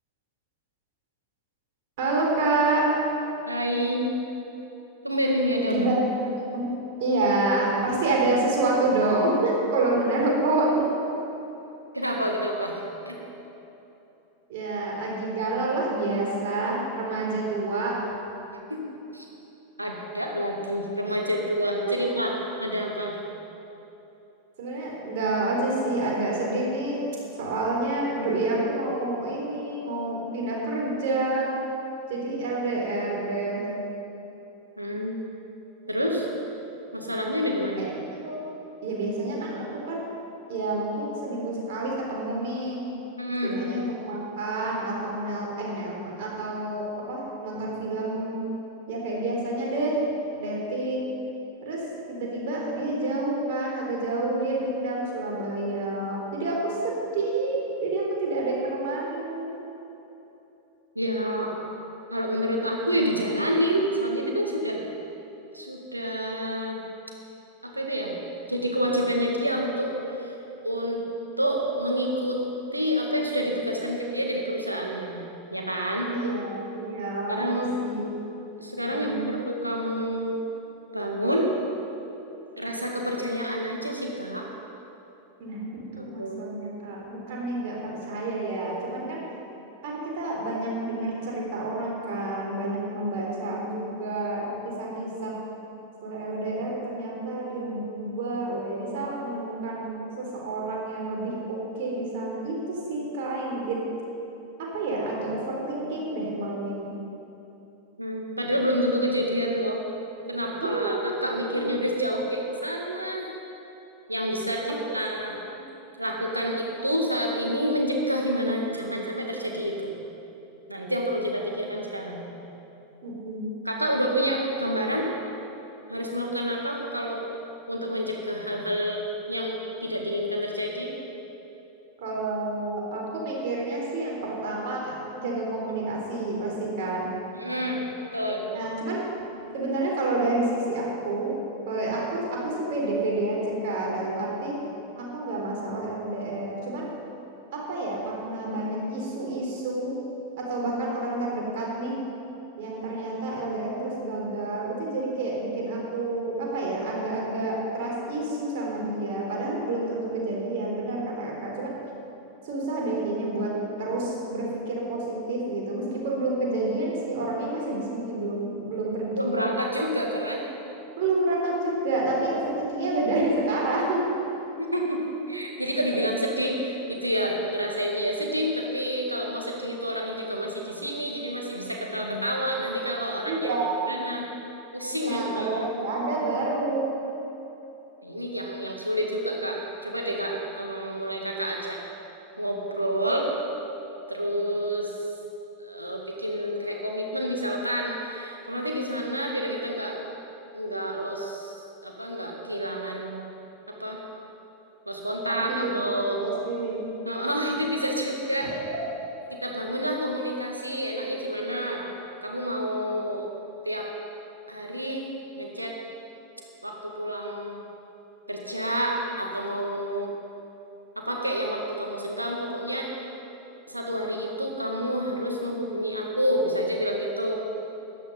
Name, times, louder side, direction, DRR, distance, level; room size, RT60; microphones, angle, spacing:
voice 1, 2.0-2.8 5.6-6.0 6.5-6.7 7.0-10.9 14.5-17.9 21.9-22.0 24.6-27.0 27.4-31.5 32.1-33.7 37.8-37.9 38.2-38.5 38.8-40.1 40.5-42.8 43.4-48.4 48.9-50.0 50.4-51.1 51.6-51.8 52.1-59.6 76.1-78.2 78.8-79.3 85.4-89.2 89.8-95.4 96.0-103.8 104.7-106.9 110.7-111.7 115.5-115.6 121.5-121.6 123.0-123.5 132.0-137.1 138.5-139.0 139.5-141.3 141.7-144.5 145.0-146.9 147.5-149.9 150.4-152.0 152.6-161.7 162.4-163.5 163.8-169.4 171.0-174.0 183.3-183.9 185.0-186.9 205.3-205.8 206.2-206.9 208.4-208.5, right 2 dB, 50° right, -2 dB, 3.9 m, -28 dB
voice 2, 3.4-4.1 5.0-5.8 11.9-13.2 18.7-18.8 19.1-19.3 19.8-22.3 22.6-23.2 34.8-35.3 35.9-36.3 36.9-37.9 43.2-43.6 61.0-61.5 62.1-64.8 65.5-66.8 67.6-68.2 68.5-69.9 70.2-70.3 70.6-71.0 71.4-72.4 72.7-76.1 77.3-77.7 78.6-80.4 80.9-81.5 82.6-84.5 86.0-86.4 108.0-109.8 110.3-113.3 114.1-115.4 116.0-119.9 120.7-122.3 123.6-125.1 125.9-127.2 127.7-130.9 137.3-137.9 138.1-138.4 169.2-170.4 174.6-175.0 175.3-183.6 183.9-184.3 184.7-185.6 188.0-191.8 192.4-193.3 194.1-194.9 195.6-200.0 200.5-203.2 203.7-204.0 204.9-206.2 207.1-208.5 209.3-211.8 212.2-213.3 213.7-213.9 214.5-215.1 215.4-215.8 216.6-217.6 218.3-220.1 221.0-223.1 223.7-227.4, equal, 85° right, 0 dB, 1.9 m, -28 dB
15.0 x 11.5 x 5.5 m, 3.0 s
figure-of-eight pair, 90°, 0 cm